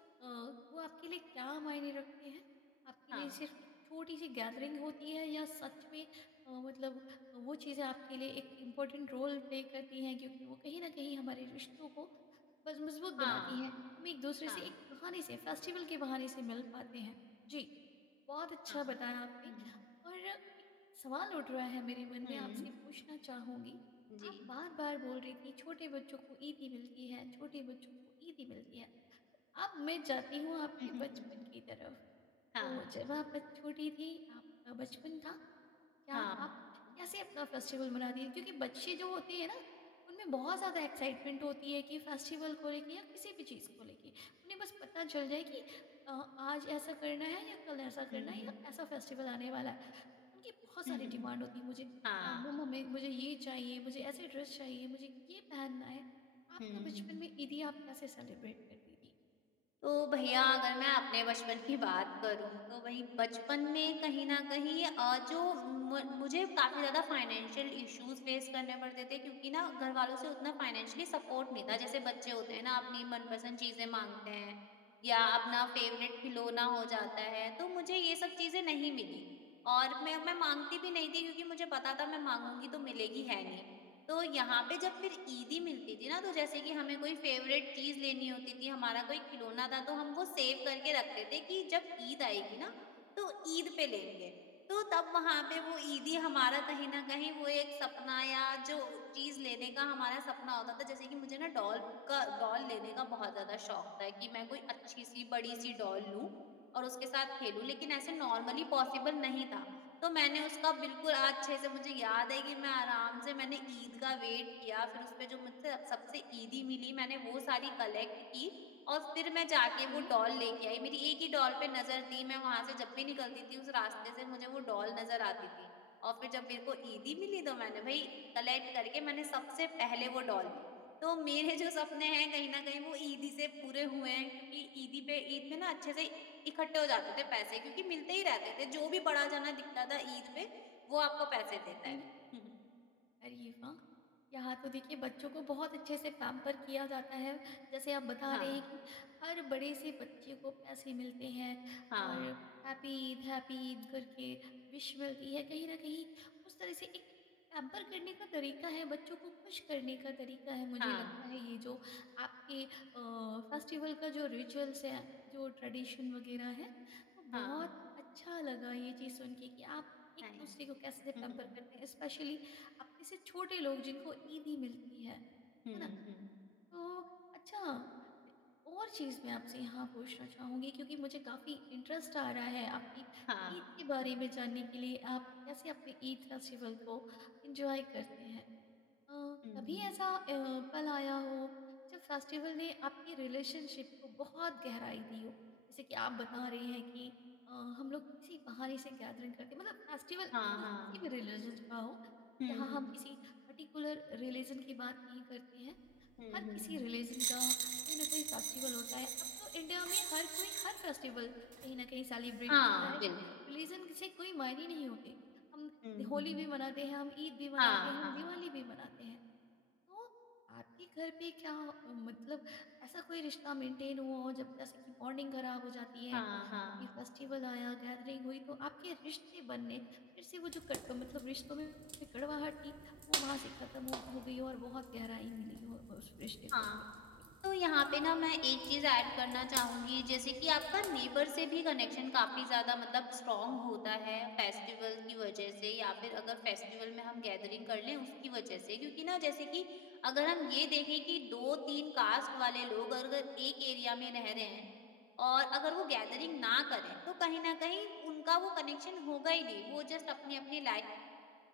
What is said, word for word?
अ, वो आपके लिए क्या मायने रखते हैं? आपके लिए हाँ। सिर्फ़ एक छोटी-सी गैदरिंग होती है या सच में अ, मतलब वो चीज़ें आपके लिए एक इम्पोर्टेंट रोल प्ले करती हैं क्योंकि वो कहीं न कहीं हमारे रिश्तों को बस मज़बूत बनाती हाँ, हैं। हम एक-दूसरे से एक हाँ, बहाने से फेस्टिवल के बहाने से मिल पाते हैं। जी, बहुत अच्छा हाँ। बताया आपने हुँ, और एक सवाल उठ रहा है मेरे मन में आपसे हुँ। पूछना चाहूँगी। जी। आप बार-बार बोल रही थी छोटे बच्चों को ईदी मिलती है, छोटे बच्चों को ईदी मिलती है। अब मैं जाती हूँ आपके बचपन की तरफ। तो हाँ, जब आप बच छोटी थी, आपका बचपन था, क्या आप हाँ। कैसे अपना फेस्टिवल मनाती थी? क्योंकि बच्चे जो होते हैं ना, उनमें बहुत ज़्यादा एक्साइटमेंट होती है कि फेस्टिवल को लेके या किसी भी चीज़ को लेके। उन्हें बस पता चल जाए कि अ, आज ऐसा करना है या कल ऐसा हुँ, करना है या हुँ। ऐसा फेस्टिवल आने वाला है। तो उनकी बहुत हुँ, सारी हुँ। डिमांड होती है मुझे अ, हाँ। मम्मा मैं मुझे ये चाहिए, मुझे ऐसे ड्रेस चाहिए, मुझे ये पहनना है। आपका बचपन में हुँ। ईदी आप कैसे सेलिब्रेट करती थी? तो भैया अगर मैं अपने बचपन की बात करूँ तो वही बचपन में कहीं न कहीं अ, जो म मुझे काफ़ी ज़्यादा फाइनेंशियल इश्यूज़ फेस करने पड़ते थे क्योंकि ना घर वालों से उतना फाइनेंशियली सपोर्ट नहीं था। जैसे बच्चे होते हैं ना अपनी मनपसंद चीज़ें माँगते हैं या अपना फ़ेवरेट खिलौना हो जाता है, तो मुझे ये सब चीज़ें नहीं मिली और मैं मैं माँगती भी नहीं थी क्योंकि मुझे पता था मैं माँगूँगी तो मिलेगी है नहीं। तो यहाँ पे जब फिर ईदी मिलती थी ना तो जैसे कि हमें कोई फेवरेट चीज़ लेनी होती थी, हमारा कोई खिलौना था तो हम वो सेव करके रखते थे कि जब ईद आएगी ना तो ईद पे लेंगे। तो तब वहाँ पे वो ईदी हमारा कहीं न कहीं वो एक सपना या जो चीज़ लेने का हमारा सपना होता था जैसे कि मुझे ना डॉल का डॉल लेने का बहुत ज़्यादा शौक था कि मैं कोई अच्छी-सी बड़ी-सी डॉल लूँ और उसके साथ खेलूँ, लेकिन ऐसे नॉर्मली पॉसिबल नहीं था। तो मैंने उसका बिल्कुल अच्छे से मुझे याद है कि मैं आराम से मैंने ईद का वेट किया, फिर उसपे जो मुझसे सबसे ईदी मिली मैंने वो सारी कलेक्ट की और फिर मैं जाके वो जी। डॉल लेके आई। मेरी एक ही डॉल पे नज़र थी, मैं वहाँ से जब भी निकलती थी उस रास्ते से मुझे वो डॉल नज़र आती थी। और फिर जब मेरे को ईदी मिली तो मैंने भई कलेक्ट करके मैंने सबसे पहले वो डॉल ली। तो मेरे जो सपने हैं कहीं न कहीं वो ईदी से पूरे हुए हैं क्योंकि ईदी पे ईद में ना अच्छे से इकट्ठे हो जाते थे पैसे क्योंकि मिलते ही रहते थे। जो भी बड़ा जना दिखता था ईद पे, वो आपको पैसे देता है। जी। अरे वाह! यहाँ तो देखिए बच्चों को बहुत अच्छे से पैम्पर किया जाता है। जैसे आप बता रहे हैं हाँ, कि हर बड़े से बच्चे को पैसे मिलते हैं और हाँ, हैप्पी ईद, हैप्पी ईद करके विश मिलती है। कहीं न कहीं उस तरह से एक पैम्पर करने का तरीका है, बच्चों को खुश करने का तरीका है मुझे लगता हाँ, है ये जो आपके अ, फेस्टिवल का जो रिचुअल्स है, जो ट्रेडिशन वग़ैरह है, तो बहुत हाँ, अच्छा लगा ये चीज़ सुन के कि आप एक-दूसरे को कैसे थैंक पैम्पर करते हैं। स्पेशली अपने से छोटे लोग जिनको ईदी मिलती है, है ना? हुँ, हुँ, तो अच्छा, एक और चीज़ मैं आपसे यहाँ पूछना चाहूँगी क्योंकि मुझे काफ़ी इंटरेस्ट आ रहा है आपकी ईद हाँ, के बारे में जानने के लिए, आप कैसे अपने ईद फेस्टिवल को एन्जॉय करते हैं? अ, कभी हुँ, ऐसा अ, पल आया हो जब फेस्टिवल ने आपकी रिलेशनशिप को बहुत गहराई दी हो? जैसे कि आप बता रहे हैं कि अ, हम लोग किसी बहाने से गैदरिंग करते हैं मतलब फेस्टिवल हाँ, चाहे किसी भी हाँ, रिलीजन का हो, यहाँ हम हुँ, किसी पर्टिकुलर रिलीजन की बात नहीं करते हैं। हुँ, हर किसी हुँ, रिलीजन का कोई ना कोई फेस्टिवल होता है। अब तो इंडिया में हर कोई हर फेस्टिवल कहीं न कहीं सेलिब्रेट करता हाँ, है। बिल्कुल, रिलीजन से कोई मायने नहीं होते। हम हुँ, होली भी हुँ, मनाते हैं, हम ईद भी मनाते हाँ, हैं, हम हाँ, दिवाली भी मनाते हैं। तो आपके घर पे क्या अ, मतलब ऐसा कोई रिश्ता मेंटेन हुआ हो जब जैसे कि बॉन्डिंग खराब हो जाती है, हाँ, कभी हाँ, फेस्टिवल आया, गैदरिंग हुई तो आपके रिश्ते बनने फिर से वो जो कट मतलब रिश्तों में कड़वाहट थी वो वहाँ से खत्म हो, हो गई हो और बहुत गहराई मिली हो उस रिश्ते को लेकर? हाँ। जी। तो यहाँ पे ना मैं एक चीज़ ऐड करना चाहूँगी जैसे कि आपका नेबर से भी कनेक्शन काफ़ी ज़्यादा मतलब स्ट्रॉन्ग होता है फेस्टिवल की वजह से या फिर अगर फेस्टिवल में हम गैदरिंग कर लें उसकी वजह से क्योंकि ना जैसे कि अगर हम ये देखें कि दो तीन कास्ट वाले लोग अगर एक एरिया में रह रहे हैं और अगर वो गैदरिंग ना करें तो कहीं न कहीं उनका वो कनेक्शन होगा ही नहीं। वो जस्ट अपनी-अपनी लाइफ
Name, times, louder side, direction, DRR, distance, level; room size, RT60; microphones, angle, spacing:
voice 1, 0.2-2.4 2.9-3.5 3.9-12.1 12.6-17.2 17.4-17.7 18.3-20.4 21.0-23.8 24.2-27.8 28.2-29.2 29.5-32.0 32.6-35.4 36.1-36.5 37.0-39.6 40.1-50.1 50.4-51.9 52.2-56.0 56.5-58.5 58.9-59.1 119.9-120.1 141.8-142.0 143.2-143.8 144.3-152.4 152.6-156.9 157.5-167.7 168.2-169.9 170.4-175.2 175.7-175.9 176.7-177.0 177.5-177.9 178.7-188.4 189.1-191.5 191.9-195.3 195.7-197.1 197.5-200.6 200.9-202.0 202.5-203.3 203.6-205.7 206.3-211.3 211.6-212.5 212.8-213.0 213.5-215.1 215.5-219.2 219.9-220.1 220.5-226.2 226.8-229.9 230.2-231.8 232.1-236.7, left 5 dB, 35° left, 4 dB, 1.9 m, -45 dB
voice 2, 13.2-13.5 14.5-14.6 18.7-18.8 19.5-19.7 22.2-22.6 24.1-24.5 30.8-31.2 32.5-32.8 36.1-36.3 48.1-48.5 50.9-51.2 52.0-52.4 56.6-57.1 59.8-74.5 75.0-79.3 79.6-83.6 84.1-92.7 93.2-94.3 94.7-104.6 105.0-106.3 106.7-109.7 110.0-118.1 118.3-118.5 118.9-125.7 126.0-128.1 128.4-130.7 131.0-136.1 136.4-140.5 140.9-142.0 142.3-142.5 148.3-148.5 151.9-152.3 160.8-161.1 167.3-167.6 170.2-170.5 171.2-171.4 175.7-176.3 183.3-183.6 189.4-189.7 200.3-201.0 202.4-202.9 206.2-206.7 212.5-213.2 215.8-216.3 217.6-218.2 226.1-226.9 236.5-236.9 237.4-249.6 250.0-254.6 255.2-260.8, left 10 dB, 75° left, 4 dB, 2.0 m, -38 dB
sound 1, 207.1-210.9 211.5-211.7, right 9 dB, 50° right, 0.9 m, -40 dB
sound 2, 230.4-241.1, right 4 dB, 30° right, 1.8 m, -49 dB
26.0 x 25.5 x 6.6 m, 2.5 s
cardioid pair, 110°, 17 cm